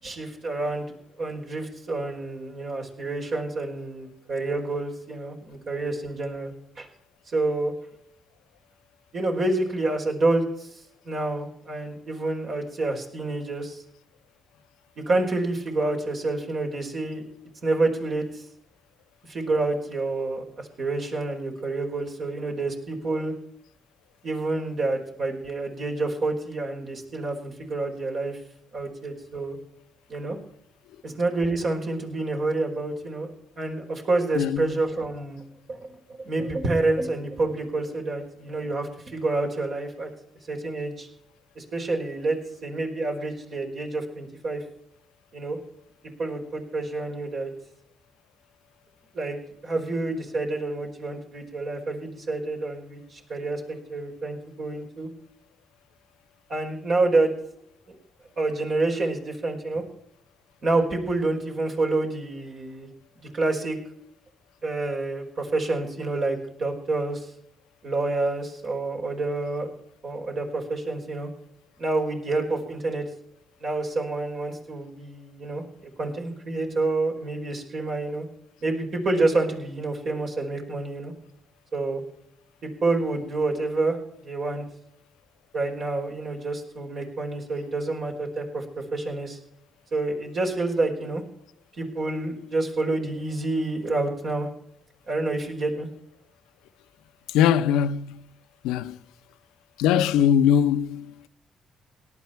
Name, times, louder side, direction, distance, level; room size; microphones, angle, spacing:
voice 1, 0.0-6.5 6.8-6.9 7.3-7.7 9.1-10.7 11.0-13.8 15.1-17.2 17.6-18.4 19.3-23.3 24.2-28.4 28.7-29.6 30.1-30.4 31.0-33.3 33.6-35.4 35.7-36.0 36.2-40.1 40.5-41.1 41.5-44.6 45.3-45.6 46.2-47.5 49.1-49.4 49.6-55.1 56.5-57.3 58.4-59.8 60.6-62.9 63.3-63.8 64.6-67.3 67.8-69.7 70.0-71.3 71.8-73.0 73.6-78.2 78.6-81.1 81.7-82.0 82.6-84.0 84.2-84.6 85.5-89.4 89.9-91.2 91.8-94.5 95.1-95.9, right 2 dB, 60° right, 4.9 m, -28 dB
voice 2, 34.3-34.8 97.3-98.2 98.6-99.0 99.8-101.3, left 9 dB, 85° left, 0.7 m, -21 dB
18.5 x 11.5 x 4.5 m
supercardioid pair, 60°, 0 cm